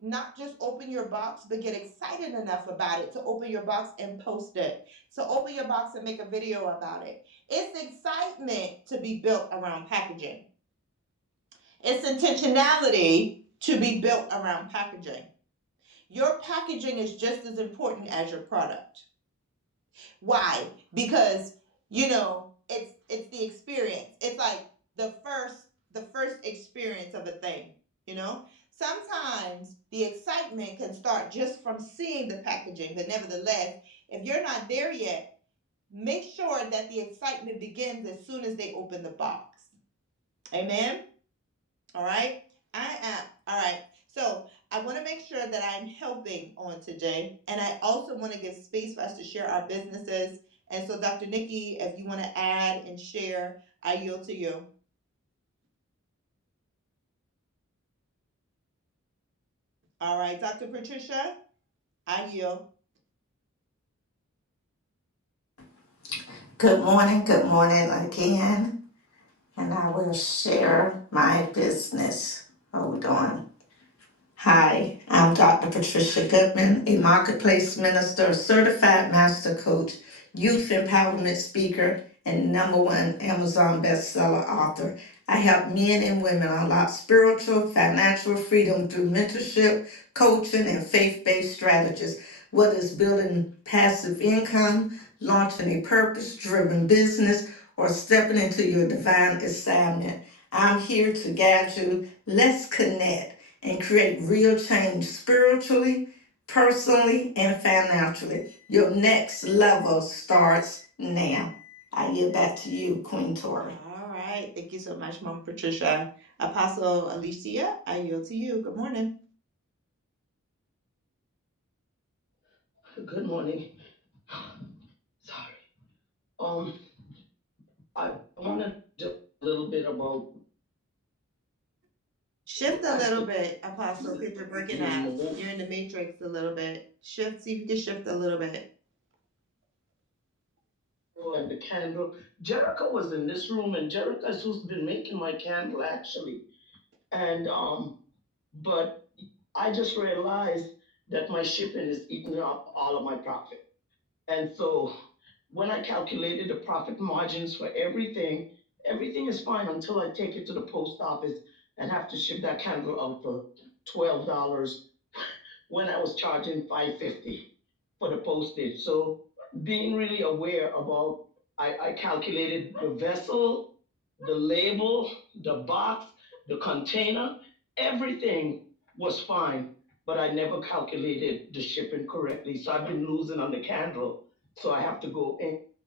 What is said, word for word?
not just open your box, but get excited enough about it to open your box and post it. So open your box and make a video about it. It's excitement to be built around packaging. It's intentionality to be built around packaging. Your packaging is just as important as your product. Why? Because, you know, it's it's the experience. It's like the first the first experience of a thing, you know? Sometimes the excitement can start just from seeing the packaging, but nevertheless, if you're not there yet, make sure that the excitement begins as soon as they open the box. Amen? All right? I am. All right. So I want to make sure that I'm helping on today, and I also want to give space for us to share our businesses. And so, Doctor Nikki, if you want to add and share, I yield to you. All right, Doctor Patricia, I yield. Good morning, good morning again. And I will share my business. Hold on. Hi, I'm Doctor Patricia Goodman, a marketplace minister, certified master coach, youth empowerment speaker, and number one Amazon bestseller author. I help men and women unlock spiritual, financial freedom through mentorship, coaching, and faith-based strategies. Whether it's building passive income, launching a purpose-driven business, or stepping into your divine assignment, I'm here to guide you. Let's connect and create real change spiritually, personally, and financially. Your next level starts now. I yield back to you, Queen Tori. All right. Thank you so much, Mom Patricia. Apostle Alicia, I yield to you. Good morning. Good morning. Sorry. Um, I want to do a little bit about... Shift a little bit, Apostle, because you're breaking up. You're in the matrix a little bit. Shift, see if you can shift a little bit. And the candle. Jericho was in this room, and Jericho's who's been making my candle, actually. And, um, but I just realized that my shipping is eating up all of my profit. And so when I calculated the profit margins for everything, everything is fine until I take it to the post office and have to ship that candle out for twelve dollars when I was charging five fifty for the postage. So being really aware about, I, I calculated the vessel, the label, the box, the container, everything was fine, but I never calculated the shipping correctly. So I've been losing on the candle. So I have to go in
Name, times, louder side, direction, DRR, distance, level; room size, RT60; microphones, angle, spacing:
voice 1, 0.0-10.4 11.8-13.3 13.6-15.3 15.9-18.8 20.0-21.4 21.9-22.8 23.1-24.6 25.0-25.5 25.9-27.7 28.1-28.4 28.8-29.7 29.9-35.2 35.9-39.4 40.5-41.0 41.9-42.3 42.7-43.8 44.2-44.4 44.7-50.3 50.7-53.5 53.8-54.6 60.0-61.3 62.1-62.6 113.6-119.1 132.5-135.1 135.3-136.8 137.0-138.6 141.2-141.4, right 3 dB, 55° right, 3 dB, 0.5 m, -30 dB
voice 2, 66.1-68.7 69.6-72.4 72.7-73.4 74.4-81.9 82.3-100.2 100.5-102.0 102.3-103.3 103.6-106.0 106.5-113.7, left 2 dB, 85° left, 0 dB, 0.7 m, -23 dB
voice 3, 122.8-123.9 124.3-124.7 125.2-125.5 126.4-126.8 127.9-128.7 129.0-129.1 129.4-130.2 132.7-133.0 134.7-135.3 141.2-146.4 147.1-147.9 148.5-148.9 149.5-150.6 151.1-153.6 154.3-155.0 155.5-158.4 158.8-161.3 161.8-163.4 163.9-164.7 165.1-167.4 168.0-169.1 169.5-171.1 171.6-173.6 174.2-177.3 177.8-178.5 178.9-179.6 180.1-184.1 184.6-185.5, left 3 dB, 55° left, -5 dB, 1.1 m, -30 dB
2.3 x 2.1 x 2.5 m, 0.39 s
head